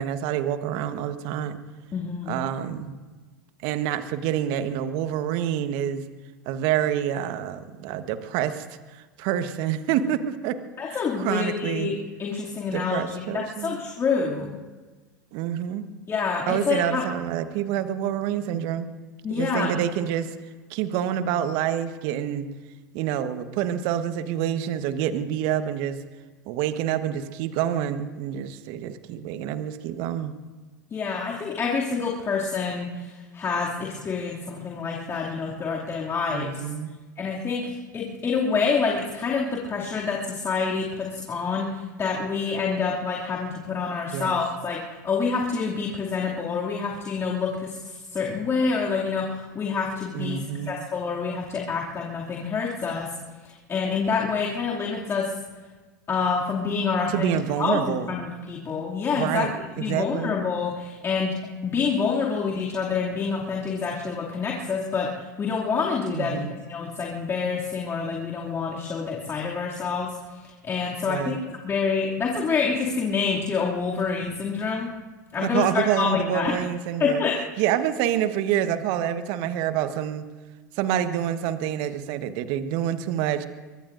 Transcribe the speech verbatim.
and that's how they walk around all the time. Mm-hmm. Um, and not forgetting that, you know, Wolverine is a very uh, uh, depressed person. That's a really interesting analogy, because that's so true. Mm-hmm. Yeah. I would say that all the time, like, people have the Wolverine syndrome. Yeah. Just think that they can just keep going about life, getting, you know, putting themselves in situations or getting beat up and just waking up and just keep going and just, they just keep waking up and just keep going. Yeah, I think every single person has experienced something like that, you know, throughout their lives. Mm-hmm. And I think it, in a way, like, it's kind of the pressure that society puts on that we end up like having to put on ourselves. Yes. Like, oh, we have to be presentable, or we have to, you know, look this certain way, or like, you know, we have to be mm-hmm. successful, or we have to act like nothing hurts us. And in that way, it kind of limits us uh, from being our to being vulnerable in front of people. Yeah, right. exactly. Be exactly. vulnerable. And being vulnerable with each other and being authentic is actually what connects us, but we don't want to do that because, you know, it's like embarrassing, or like we don't want to show that side of ourselves. And so right. I think it's very, that's a very interesting name too, a Wolverine syndrome. I'm going to start calling it Wolverine syndrome. Yeah, I've been saying it for years. I call it every time I hear about some somebody doing something, they just say that they're, they're doing too much.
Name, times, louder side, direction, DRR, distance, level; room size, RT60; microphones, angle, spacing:
voice 1, 0.0-1.6 2.3-2.9 3.6-6.0 6.4-8.6 8.9-10.6 10.9-11.9 12.7-13.8 15.3-15.9 16.5-18.9 19.3-20.3 20.7-22.5 22.9-26.0 26.5-30.4 36.3-36.9 44.1-44.4 50.1-50.8 57.1-58.1 59.1-59.5 59.8-60.4 66.1-66.5 71.1-71.4 75.4-77.2 77.6-80.3 80.7-83.5, right 10 dB, 50° right, 10 dB, 1.2 m, -27 dB
voice 2, 1.9-2.4 10.8-13.0 13.3-14.5 16.1-17.1 19.2-19.8 30.9-36.6 37.2-53.1 53.4-55.3 56.1-57.3 57.6-59.5 59.8-61.4 61.6-66.4 66.7-74.9 75.3-76.5 77.0-77.4, left 5 dB, 25° left, -4 dB, 2.5 m, -27 dB
24.0 x 22.5 x 2.6 m, 1.3 s
figure-of-eight pair, 90°, 10 cm